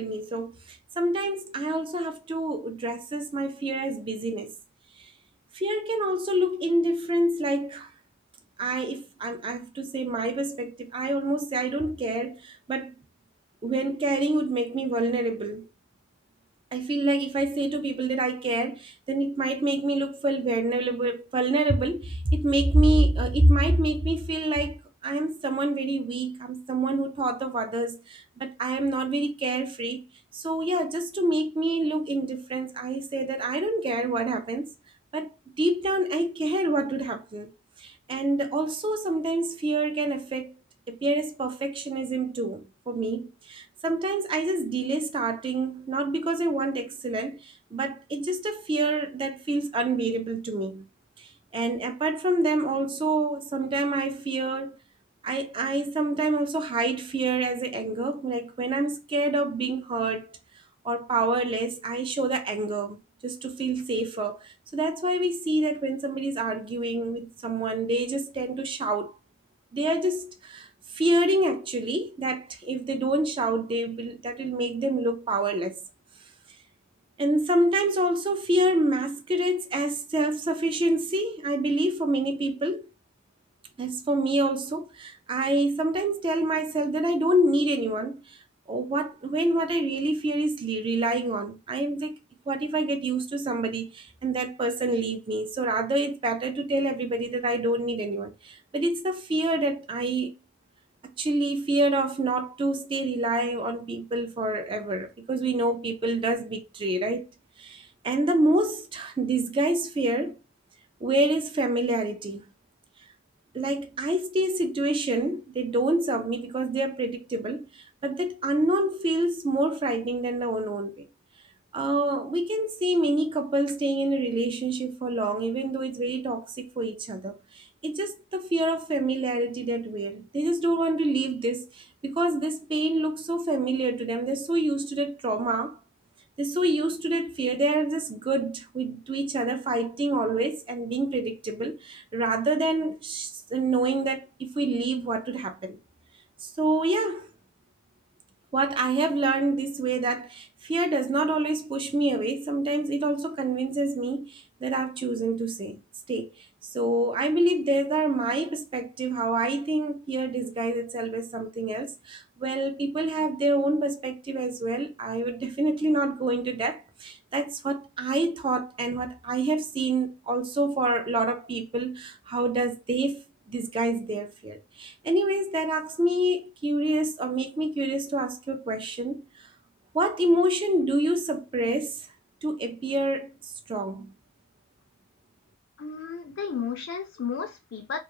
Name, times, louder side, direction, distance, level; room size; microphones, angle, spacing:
voice 1, 0.0-4.5 5.0-5.1 5.5-7.9 8.6-12.9 13.6-15.7 16.7-30.0 30.3-34.7 35.1-35.3 35.6-37.5 37.8-40.5 40.9-50.9 51.2-54.8 55.2-60.4 60.8-69.2 69.7-70.7 70.9-75.8 77.2-82.9 83.8-88.4 88.7-92.2 92.5-100.3 101.2-107.2 107.6-110.4 111.0-112.4 113.5-121.1 121.7-135.8 136.4-145.8 146.4-147.3 148.5-155.8 156.1-156.5 156.7-173.2 173.5-179.5 179.9-182.1 182.4-184.1, right 2 dB, 25° right, 0.3 m, -27 dB
voice 2, 185.8-188.0, left 6 dB, 75° left, 0.4 m, -33 dB
2.3 x 2.3 x 2.9 m
head